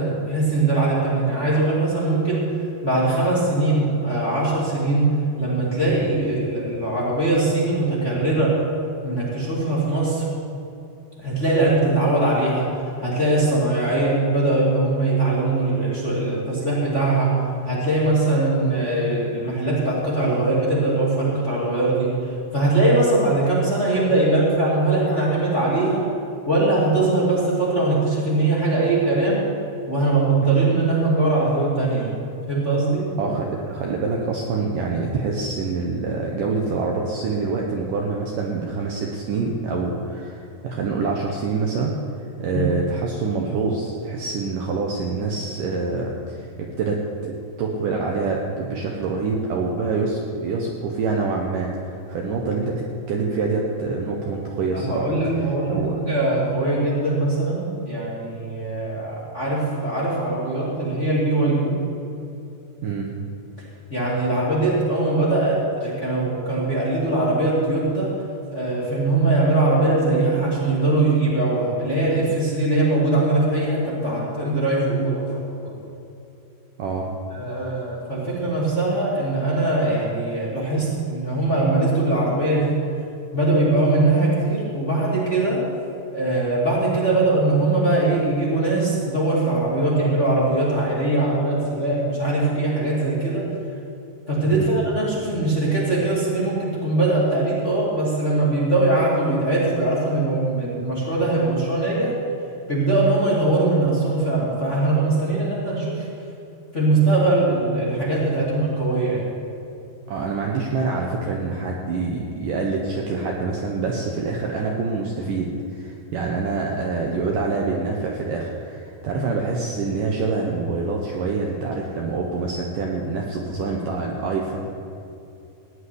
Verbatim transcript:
بحيث إن ده العادي بتاعك. يعني عايز أقول لك مثلًا ممكن بعد خمس سنين آآ عشر سنين لمّا تلاقي ال العربية الصيني متكررة إنك تشوفها في مصر، هتلاقي العين بتتعود عليها، هتلاقي الصنايعية بدأوا إن هم يتعلموا الش التصليح بتاعها، هتلاقي مثلًا المحلات بتاعة قطع الغيار بتبدأ توفّر قطع الغيار دي، فهتلاقي مثلًا بعد كام سنة يبدأ يبان فعلًا هل إحنا هنعتمد عليها والّا هتظهر بس فترة ونكتشف إن هي حاجة أي كلام وهنبقى مضطرين إن إحنا ندوّر على حلول تانية. فهمت قصدي؟ آه، خلّي خلّي بالك أصلًا يعني تحس إن ال جودة العربيات الصيني دلوقتي مقارنة مثلًا بخمس، ست سنين أو خلّينا نقول عشر سنين مثلًا، آآ تحسُّن ملحوظ، تحس إن خلاص الناس آآ ابتدت تُقبل عليها بشكل رهيب أو بقى يث يثقوا فيها نوعًا ما، فالنقطة اللي أنت بتتكلم فيها ديّة نقطة منطقية هاقول الصراحة. لك هو في حاجة قوية جدًا مثلًا، يعني آه، عارف عارف عربيات اللي هي الBي واي دي؟ إمم. يعني العربيات ديّة أول ما بدأت كانوا كانوا بيقلدوا العربية التويوتا آآ في إن هم يعملوا عربية زيّها عشان يقدروا يبيعوها، اللي هي الإف ثري اللي هي موجودة عندنا في أي حتة بتاعة inDrive وكده. آه. آآ فالفكرة نفسها إن أنا يعني لاحظت إن هم لمّا نزلوا بالعربية دي بدأوا يبيعوا منها كتير، وبعد كده آآ بعد كده بدأوا إن هم بقى إيه، يجيبوا ناس تطوّر في العربيات، يعملوا عربيات عائلية، عربيات سباق، مش عارف إيه، حاجات زي كده. فابتديت فعلًا إن أنا أشوف إن شركات زي كده الصينية ممكن تكون بادئة بتقليد آه، بس لمّا بيبدأوا يعدّوا ويتعرفوا ويعرفوا إن الم إن المشروع ده هيبقى مشروع ناجح، بيبدأوا إن هم يطوّروا من نفسهم فعلًا، فهنبقى مستنيين إن إحنا نشوف في المستقبل ال الحاجات بتاعتهم القوية يعني. آه، أنا ما عنديش مانع على فكرة إن حد ي يقلد شكل حد مثلًا، بس في الآخر أنا أكون مستفيد، يعني أنا آآ يعود عليَّ بالنفع في الآخر. أنت عارف أنا باحس إن هي شبه الموبايلات شوية، أنت عارف لمّا أوبو مثلًا تعمل نفس الdesign بتاع الأيفون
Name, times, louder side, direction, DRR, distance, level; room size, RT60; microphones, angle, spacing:
voice 1, 0.0-2.6 2.8-5.1 5.4-8.6 9.0-10.2 11.2-12.7 13.0-17.3 17.6-26.0 26.5-29.4 29.9-32.1 32.5-33.1 42.5-42.7 54.7-61.8 63.9-68.1 68.5-75.7 77.3-82.7 83.3-85.6 86.1-93.5 94.3-102.2 102.7-106.1 106.7-109.3 119.1-119.3, right 2 dB, 20° left, -6 dB, 2.0 m, -21 dB
voice 2, 33.2-42.0 42.4-55.1 55.7-56.0 62.8-63.1 76.8-77.1 94.5-94.7 110.1-124.8, right 4 dB, 70° right, 0 dB, 2.2 m, -26 dB
17.0 x 5.8 x 9.8 m, 2.7 s
omnidirectional pair, 4.8 m